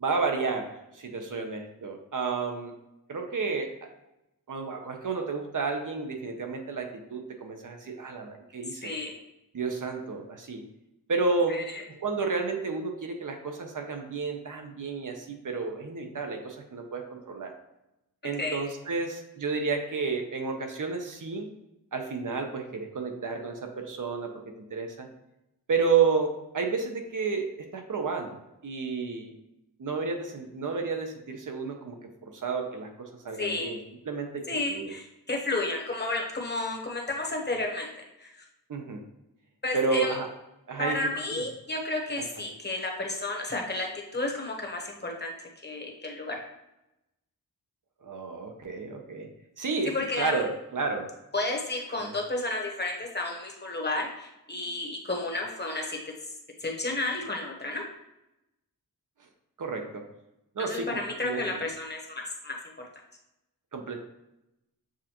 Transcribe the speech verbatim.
Va a variar, si te soy honesto. Am, creo que a cuando cua es que cuando te gusta alguien, definitivamente la actitud te comienzas a decir: "Ala, ¿qué hice? Sí, Dios santo", así. Pero sí, es cuando realmente uno quiere que las cosas salgan bien, tan bien y así, pero es inevitable, hay cosas que no puedes controlar. okey, Entonces, yo diría que en ocasiones sí, al final, pues querés conectar con esa persona porque te interesa, pero hay veces de que estás probando y no debería de sen no debería de sentirse uno como que forzado a que las cosas salgan bien, sí, simplemente que sí, fluya. que fluyan, como como comentamos anteriormente. Ujú. Pues, Pero em, ajá, ajá, ¿y para tú qué mí, opinas? yo creo que Ajá. sí, que la persona, o sea, que la actitud es como que más importante que que el lugar. Oh, okey, okey. Sí, Sí, es que porque claro, claro. puedes ir con dos personas diferentes a un mismo lugar y y con una fue una cita ex excepcional y con la otra no. Correcto. No, Entonces, sí, para mí creo que la completamente. persona es más más importante. Comple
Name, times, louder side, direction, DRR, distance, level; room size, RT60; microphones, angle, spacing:
voice 1, 0.0-2.7 3.1-3.9 4.5-8.9 9.5-10.6 11.1-11.6 12.0-17.5 18.2-21.5 21.9-24.3 24.7-25.1 25.7-27.5 27.7-29.3 29.8-32.0 32.2-33.8 34.1-34.4 34.7-34.9 38.7-39.0 39.7-40.3 40.7-41.0 41.3-41.4 48.0-49.3 49.6-51.1 52.0-52.1 59.6-60.0 60.6-61.4 63.7-64.0, right 4 dB, 55° right, 3 dB, 0.7 m, -31 dB
voice 2, 8.8-9.2 11.5-11.8 18.4-18.6 33.4-33.7 34.5-37.9 38.2-38.4 39.6-40.2 40.8-43.9 44.1-45.3 45.6-46.4 49.9-50.4 51.3-56.0 56.6-57.9 60.6-62.0 62.4-62.6, left 2 dB, 25° left, -1 dB, 1.0 m, -32 dB
7.2 x 2.5 x 2.9 m, 0.90 s
wide cardioid pair, 100°, 37 cm